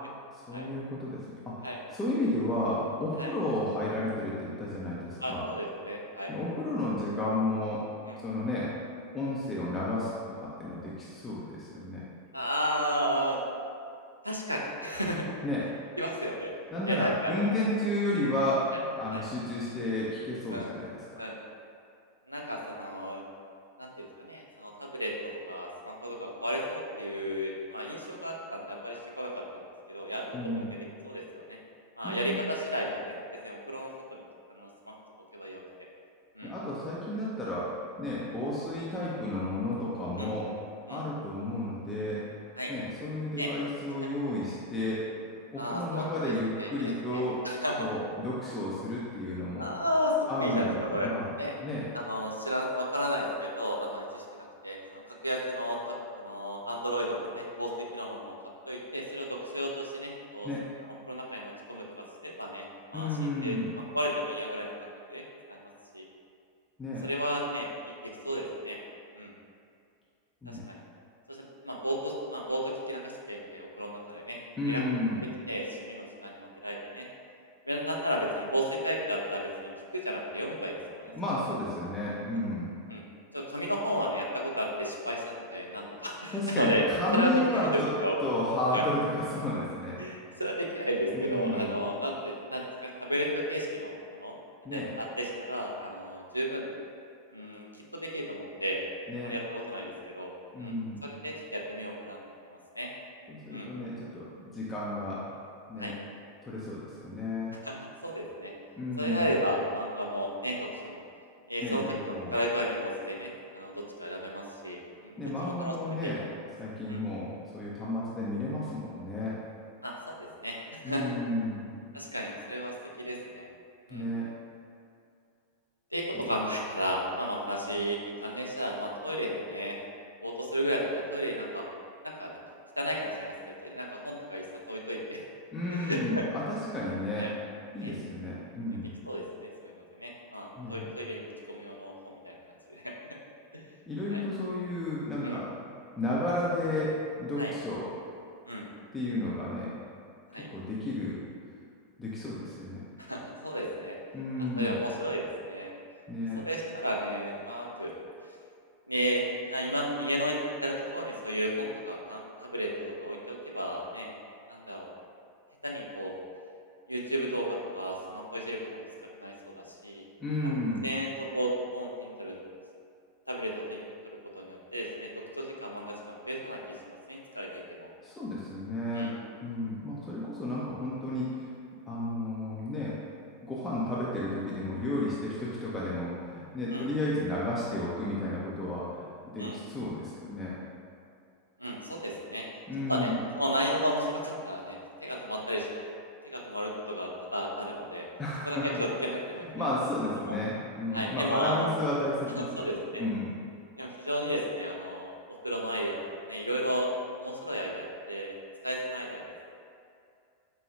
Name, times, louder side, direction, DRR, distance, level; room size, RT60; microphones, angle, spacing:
voice 1, 0.3-5.5 6.3-7.8 8.2-8.7 9.1-10.1 10.4-12.0 15.4-15.7 16.7-21.2 30.3-30.7 32.0-32.4 36.4-40.5 40.9-42.3 42.7-47.4 47.8-49.7 50.3-51.3 51.6-51.9 55.2-55.3 60.4-60.7 62.9-63.7 66.8-67.0 70.4-70.6 74.6-75.2 81.1-82.7 86.3-87.9 88.2-90.0 91.1-91.7 94.6-94.9 99.1-99.3 100.5-101.0 103.3-105.2 105.7-105.9 106.4-107.6 108.8-109.4 111.6-112.3 115.2-116.2 116.6-119.3 120.8-121.7 123.9-124.3 126.1-126.3 135.5-137.3 137.7-138.9 140.6-140.9 143.9-145.5 146.0-147.9 148.9-149.7 150.5-151.2 152.0-152.8 154.1-154.8 156.1-156.4 170.2-170.9 178.0-179.1 179.4-181.5 181.9-183.0 183.4-190.5 192.7-193.2 198.2-198.8 199.4-202.5 203.0-203.4, left 1 dB, 15° left, -7 dB, 0.6 m, -32 dB
voice 2, 5.2-6.3 8.1-8.2 12.3-13.4 14.2-15.3 16.0-16.5 16.9-17.5 18.7-18.8 19.1-19.3 20.5-20.7 21.2-21.4 22.3-23.2 23.8-29.6 29.9-30.8 31.0-31.6 32.0-33.2 33.4-34.2 34.5-34.9 35.3-35.6 36.4-36.5 40.2-40.3 40.9-41.0 42.6-42.7 43.4-43.5 44.0-44.1 45.6-47.9 49.6-51.1 51.4-51.5 51.9-58.3 58.7-60.5 61.1-63.1 63.4-63.6 63.9-65.2 65.5-66.1 67.0-67.7 68.0-68.8 69.1-69.3 70.5-70.8 71.3-74.4 74.7-74.8 75.5-77.1 77.6-81.1 82.3-82.4 82.9-83.0 83.3-86.8 87.1-88.2 88.7-88.8 90.0-94.3 94.7-96.7 97.3-97.7 97.9-98.8 99.1-100.3 100.6-100.8 101.0-102.5 102.8-102.9 103.5-103.7 105.8-106.0 107.6-107.8 108.0-108.5 109.0-111.0 111.5-116.1 116.9-117.0 119.8-121.1 121.9-123.5 123.9-124.1 125.9-129.8 130.2-131.7 132.0-132.4 132.8-135.2 135.7-136.2 137.2-137.3 137.8-137.9 138.7-138.8 139.1-142.4 142.7-142.9 143.5-143.7 144.1-144.2 145.2-145.4 147.4-147.5 148.5-148.6 150.3-150.5 153.0-154.0 154.6-155.7 156.3-157.9 158.9-164.1 164.5-164.9 165.6-166.2 166.9-168.8 169.2-170.0 170.4-170.5 170.8-172.4 173.3-173.9 174.3-177.9 178.9-179.1 186.7-186.9 189.4-189.6 191.6-192.4 192.9-195.8 196.2-198.1 198.4-199.5 200.3-200.4 200.9-201.7 202.4-203.0 203.8-205.1 205.4-206.9 207.2-208.4 208.6-209.5, equal, 90° left, -2 dB, 0.4 m, -33 dB
5.1 x 2.2 x 3.2 m, 2.4 s
figure-of-eight pair, 90°, 0 cm